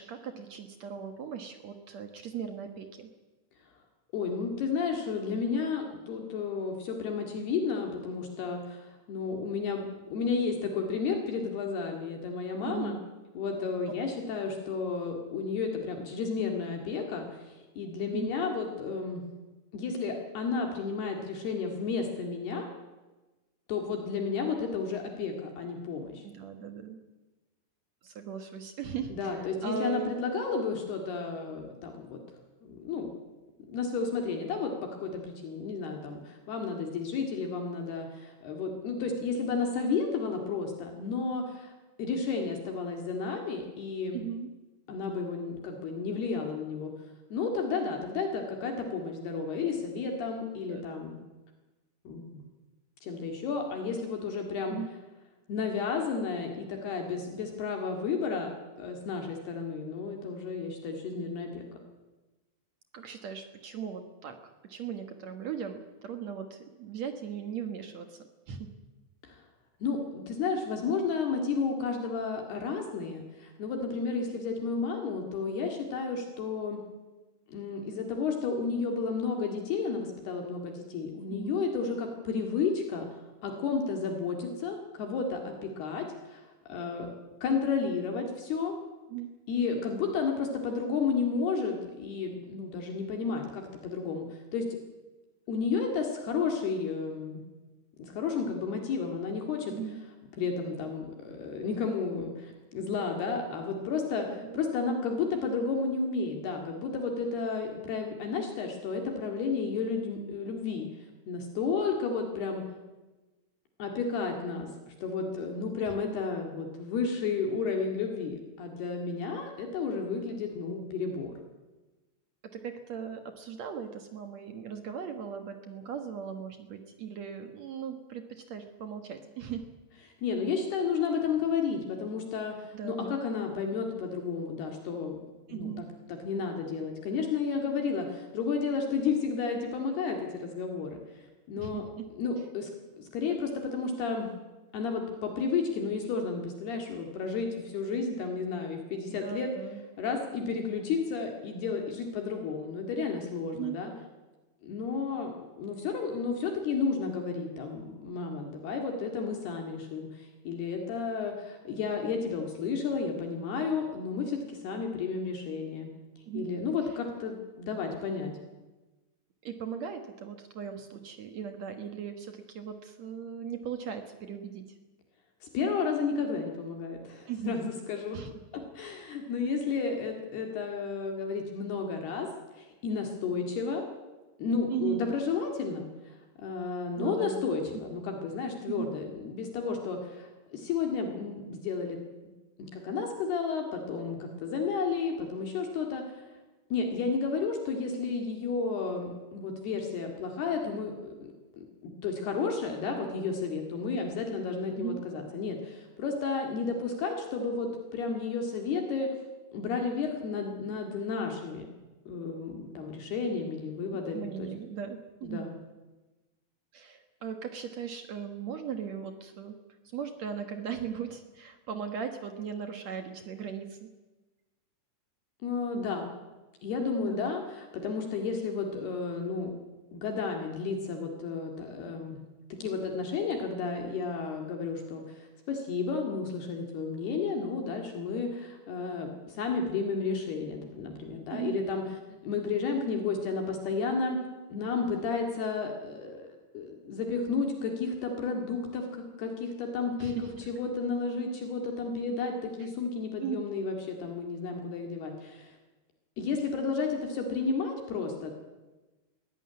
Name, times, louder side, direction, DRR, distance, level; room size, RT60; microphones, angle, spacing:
voice 1, 0.0-3.1 12.6-13.0 18.1-18.3 26.2-27.0 28.0-30.2 44.1-44.5 50.7-51.0 54.7-54.9 62.9-64.4 64.6-68.2 68.5-68.7 81.3-81.7 89.1-89.3 99.7-100.0 104.2-104.6 115.8-116.1 122.5-129.6 132.7-133.2 135.5-135.9 141.5-142.1 149.2-149.8 153.5-153.8 166.3-166.5 169.4-174.6 177.3-177.7 178.1-178.6 184.7-185.1 187.0-187.5 188.7-188.9 204.7-205.0 213.9-215.4 216.7-219.6 219.9-223.9 227.0-227.2 241.3-241.6 250.0-250.5 253.2-253.4, right 8 dB, 70° right, 7 dB, 1.6 m, -38 dB
voice 2, 4.1-13.0 13.4-19.2 19.7-22.7 23.7-26.3 29.1-32.2 32.6-33.1 33.7-41.7 42.0-44.2 44.9-46.9 47.3-51.2 52.1-52.4 53.0-54.8 55.5-61.6 69.2-69.4 69.8-76.8 77.5-83.1 83.4-86.4 86.7-87.1 87.4-88.7 89.5-94.7 95.5-97.4 98.0-99.8 100.4-104.3 104.5-110.9 111.3-112.7 113.8-121.3 130.2-135.2 135.5-135.7 136.1-141.8 142.2-142.7 143.0-144.3 144.7-149.5 150.0-153.9 154.6-155.3 155.6-165.9 166.3-168.3 175.4-178.2 178.5-182.3 182.5-183.8 184.4-192.0 192.6-196.2 196.7-201.1 201.5-209.1 209.5-211.7 212.1-214.5 215.2-215.5 225.4-226.1 226.6-229.5 229.9-232.2 232.5-244.2 244.5-246.3 246.5-255.6 256.2-258.3, left 5 dB, 65° left, 3 dB, 3.9 m, -32 dB
22.0 x 17.5 x 9.7 m, 1.2 s
omnidirectional pair, 5.2 m